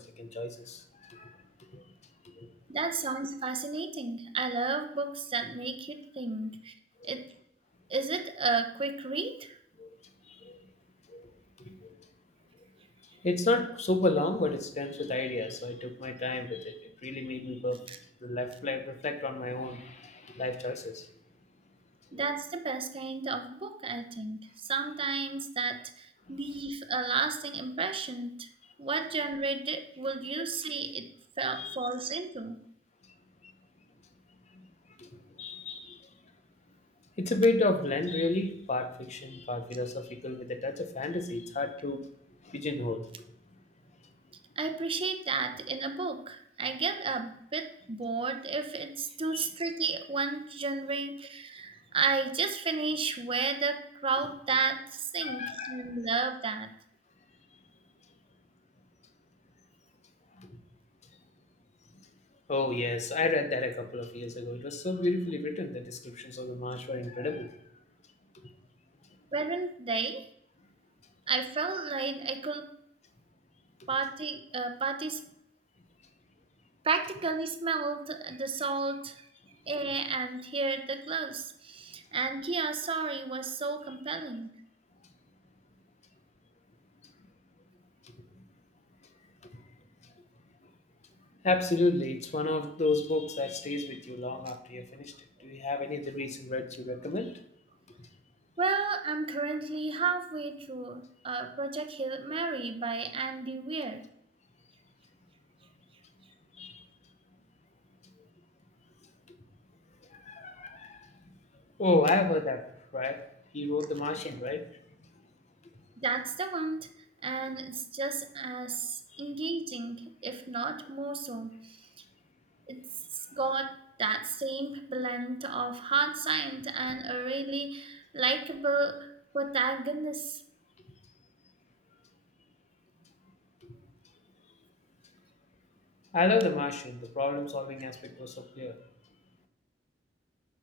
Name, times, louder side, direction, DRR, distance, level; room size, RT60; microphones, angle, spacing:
voice 1, 0.0-1.3 1.7-1.8 2.4-2.5 7.0-7.1 9.8-9.9 10.3-10.6 11.1-11.3 11.6-11.9 13.2-17.8 18.2-21.1 31.5-31.8 35.0-35.1 35.4-36.0 37.2-42.0 42.4-43.0 49.3-49.5 55.2-55.9 60.4-60.5 62.5-67.6 91.4-95.1 95.4-97.3 106.6-106.8 110.1-111.0 111.8-112.6 112.9-113.2 113.5-114.6 119.1-119.2 136.1-138.8, left 2 dB, 40° left, 9 dB, 0.9 m, -31 dB
voice 2, 2.7-6.7 7.0-7.3 7.9-9.6 17.9-18.0 22.1-28.5 28.8-31.1 31.4-32.6 44.6-56.7 69.3-70.2 71.3-72.7 73.9-75.2 76.8-79.2 79.7-84.5 98.6-104.0 116.0-116.9 117.2-121.8 122.7-122.8 123.3-129.1 129.3-130.4, right 4 dB, 30° right, 7 dB, 0.9 m, -32 dB
8.0 x 5.7 x 5.9 m, 0.75 s
head